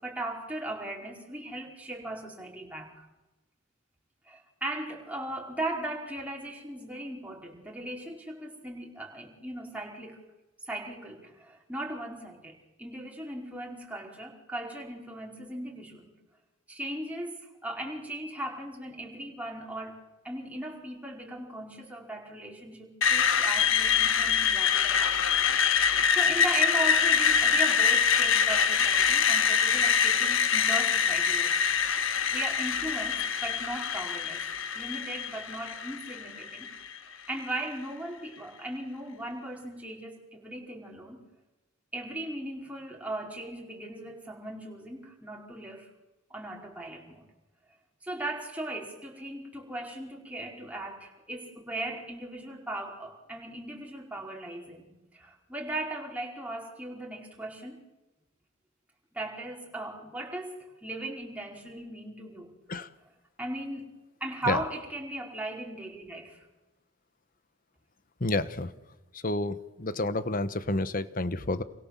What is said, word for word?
but after awareness, we help shape our society back. And uh, that that realization is very important. The relationship is cyni- uh, you know cyclic cyclical, not one sided. Individual influence culture, culture influences individual. Changes uh, I mean change happens when everyone, or I mean enough people, become conscious of that relationship, choose to act with intention rather than automatic. So in the end also, we, we are both shaped by society and capable of shaping the society also. We are influenced but not powerless, limited but not insignificant. And while no one, pe- I mean, no one person changes everything alone, every meaningful uh, change begins with someone choosing not to live on autopilot mode. So that's choice to think, to question, to care, to act is where individual power, I mean, individual power lies in. With that, I would like to ask you the next question. That is, uh, what does living intentionally mean to you? I mean, and how Yeah, it can be applied in daily life. yeah, sure. So that's a wonderful answer from your side. Thank you for that.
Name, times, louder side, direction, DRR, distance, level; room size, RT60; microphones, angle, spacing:
voice 1, 0.0-3.0 4.3-10.2 10.7-16.1 16.7-25.3 26.1-31.8 32.0-34.4 34.7-36.7 37.3-41.2 41.9-45.9 46.3-47.2 48.0-57.8 59.1-62.6 63.4-63.9 64.2-66.4, right 1 dB, 5° right, -1 dB, 5.0 m, -38 dB
Screech, 23.0-37.0, left 6 dB, 75° left, 1.7 m, -25 dB
voice 2, 68.2-68.7 69.1-71.6, left 2 dB, 45° left, 13 dB, 1.3 m, -30 dB
28.0 x 26.0 x 7.6 m, 1.1 s
head